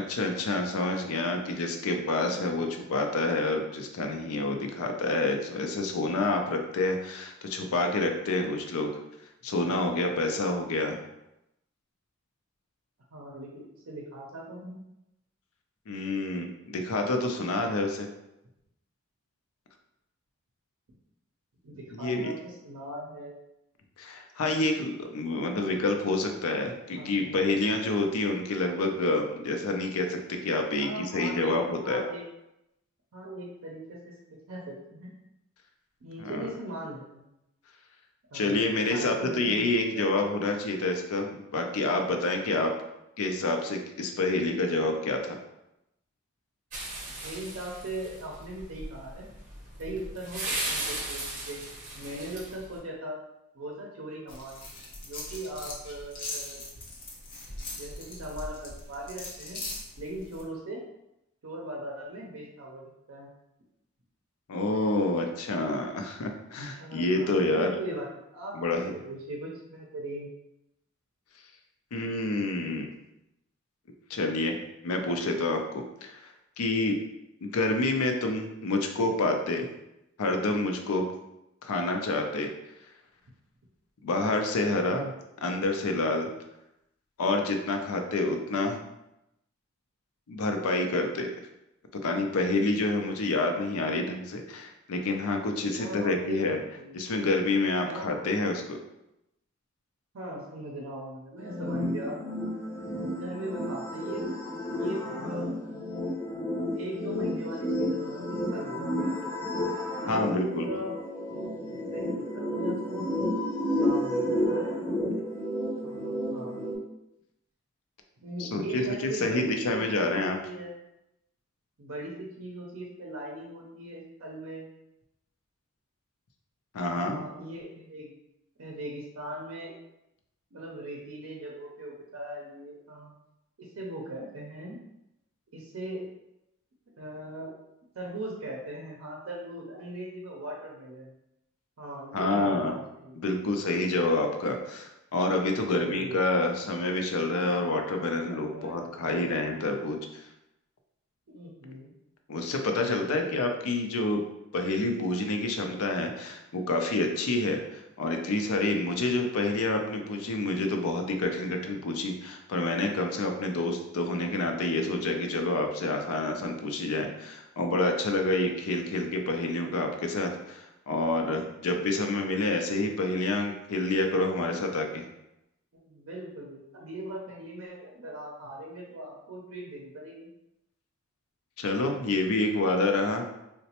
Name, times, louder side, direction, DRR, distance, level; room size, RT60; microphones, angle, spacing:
voice 1, 0.0-8.9 9.4-11.0 15.9-18.1 21.9-22.3 24.0-32.0 36.2-36.4 38.3-42.7 43.2-45.4 64.5-67.7 68.6-68.9 71.9-72.9 74.1-74.5 74.8-77.0 77.4-79.7 80.2-81.0 81.6-82.5 84.0-85.1 85.4-86.3 87.2-88.8 90.3-91.3 92.0-96.6 96.9-98.8 110.1-110.7 118.4-120.4 126.7-127.2 142.1-142.7 143.2-150.2 152.3-154.2 154.5-175.1 181.6-183.2, left 2 dB, 85° left, 4 dB, 0.5 m, -28 dB
voice 2, 13.1-14.8 21.6-23.4 25.3-25.8 26.9-27.4 30.7-32.2 33.1-34.2 34.5-35.1 36.0-37.3 38.3-38.6 38.9-40.3 47.2-49.3 49.8-51.6 51.9-53.2 53.5-54.6 55.0-56.6 57.7-59.6 60.0-60.8 61.4-63.3 66.8-70.3 95.8-96.9 97.8-98.5 100.1-102.2 103.1-104.2 104.7-105.9 106.7-109.3 110.0-111.0 111.3-113.2 113.7-114.7 115.8-116.6 118.2-120.8 121.8-124.7 126.9-128.1 128.6-129.7 130.5-133.1 133.6-134.8 135.5-136.0 137.0-137.6 138.0-141.1 141.8-143.1 145.7-146.2 148.1-149.4 151.3-151.9 153.0-153.4 161.6-162.0 175.7-180.3, right 1 dB, 70° right, -2 dB, 0.5 m, -39 dB
sound 1, 46.7-52.8, right 2 dB, 35° right, 0.7 m, -37 dB
sound 2, 54.3-60.4, left 2 dB, 40° left, 0.7 m, -40 dB
sound 3, 101.4-116.7, left 1 dB, 15° left, 0.4 m, -31 dB
4.0 x 2.1 x 2.8 m, 0.87 s
head